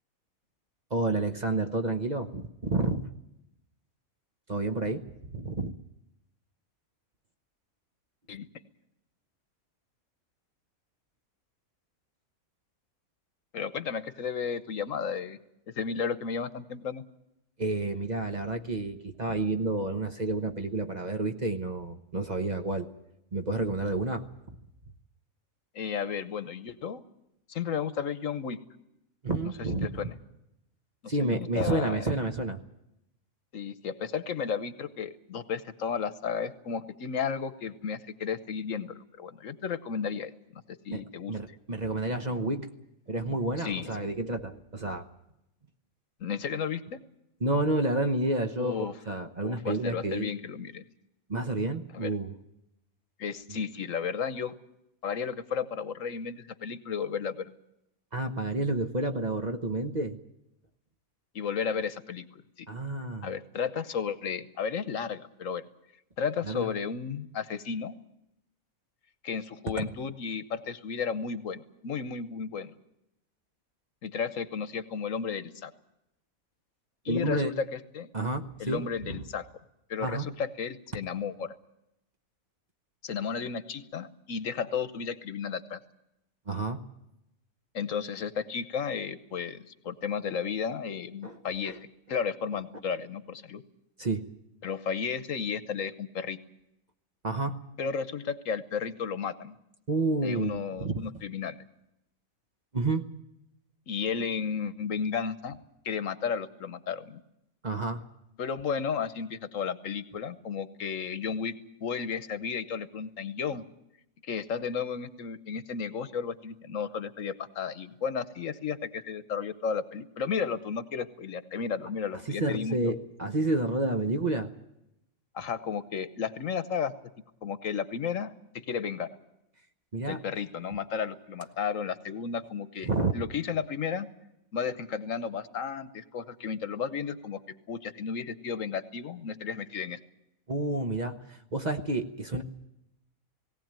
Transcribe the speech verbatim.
Hola Alexander, ¿todo tranquilo? ¿Todo bien por ahí? Pero cuéntame, ¿a qué se debe tu llamada? eh? Ese milagro que me llamas tan temprano. Eh, mirá, la verdad que, que estaba ahí viendo alguna serie, alguna película para ver, ¿viste? Y no, no sabía cuál. ¿Me puedes recomendar alguna? Eh, a ver, bueno, yo siempre me gusta ver John Wick. No sé si te Ujú. suene. No Sí, sé si te me, me suena, me gusta. suena, me suena. Sí, sí, a pesar que me la vi, creo que dos veces toda la saga, es como que tiene algo que me hace querer seguir viéndolo. Pero bueno, yo te recomendaría esto. No sé si Me, te me, guste. me recomendaría John Wick, pero es muy buena. O Sí, sea, sí. ¿de qué trata? O sea, ¿En serio no viste? no, no, la verdad ni idea. Yo, o Uf, sea, algunas uf, va a ser, películas va a que ser bien que vi. lo mires. ¿Me hace bien? A ver, Uh. eh, sí, sí, la verdad yo pagaría lo que fuera para borrar mi mente esa película y volverla a ver. Ah, ¿pagarías lo que fuera para borrar tu mente? Y volver a ver esa película, sí. A Ah, ver, trata sobre, a ver, es larga, pero a ver, trata larga. sobre un asesino que en su juventud y parte de su vida era muy bueno, muy, muy, muy bueno. Literal se le conocía como el hombre del saco. El Y resulta que hombre. este, Ajá, el sí. hombre del saco, pero Ajá. resulta que él se enamora. Se enamora de una chica y deja toda su vida criminal atrás. Ajá. Entonces esta chica, eh, pues por temas de la vida, eh, fallece. Claro, de formas naturales, ¿no? Por salud. Sí. Pero fallece y esta le deja un perrito. Ajá. Pero resulta que al perrito lo matan, hay Uh. unos, unos criminales. Ujú. Y él en venganza quiere matar a los que lo mataron, ¿no? Ajá. Pero bueno, así empieza toda la película, como que John Wick vuelve a esa vida y todos le preguntan, John, ¿qué estás de nuevo en este, en este negocio o algo así? Dice, no, solo estoy de pasada. Y bueno, así, así hasta que se desarrolló toda la película. Pero míralo tú, no quiero spoilearte, míralo, A- míralo tú, Así ya te se, di mucho. se- así se desarrolla la película. Ajá, como que las primeras sagas, así como que la primera se quiere vengar Mirá, del perrito, ¿no? Matar a los que lo mataron. La segunda, como que lo que hizo en la primera va desencadenando bastantes cosas que mientras lo vas viendo es como que, pucha, si no hubieses sido vengativo, no estarías metido en esto. uh, mirá, vos sabés que es una,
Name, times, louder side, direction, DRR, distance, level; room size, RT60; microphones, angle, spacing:
voice 1, 0.9-3.1 4.5-5.0 5.3-5.7 17.6-22.9 23.3-24.5 29.2-30.1 31.1-32.6 40.9-41.0 41.3-42.7 43.1-45.0 47.4-50.3 51.3-52.3 53.5-53.6 58.1-60.2 62.7-63.3 66.4-66.7 69.7-69.8 77.1-77.5 78.1-79.2 80.0-80.3 86.5-86.8 91.2-91.4 91.6-91.8 94.0-94.3 97.2-97.6 99.9-101.0 102.7-103.1 107.6-108.0 122.2-124.5 129.9-130.2 132.8-133.1 140.5-142.4, right 2 dB, 35° right, 5 dB, 1.1 m, -30 dB
voice 2, 13.5-15.4 15.7-17.0 25.7-27.0 27.5-28.6 30.0-30.1 31.0-32.0 33.5-41.3 43.6-43.9 46.2-47.0 48.6-48.9 49.4-50.8 51.9-52.1 53.2-54.5 55.0-57.5 61.3-62.7 63.2-65.7 66.2-67.9 69.2-72.7 74.0-75.7 77.0-77.6 77.9-78.1 78.6-79.5 79.9-81.5 83.0-85.8 87.7-91.8 92.1-93.6 94.6-96.4 97.8-99.5 100.2-101.6 103.9-105.6 105.8-107.2 108.4-111.5 111.8-113.6 114.2-122.9 125.3-126.9 127.4-129.1 130.1-134.1 134.5-137.4 137.7-140.0, left 6 dB, 70° left, 12 dB, 1.3 m, -33 dB
18.5 x 18.0 x 8.9 m, 0.85 s
omnidirectional pair, 1.5 m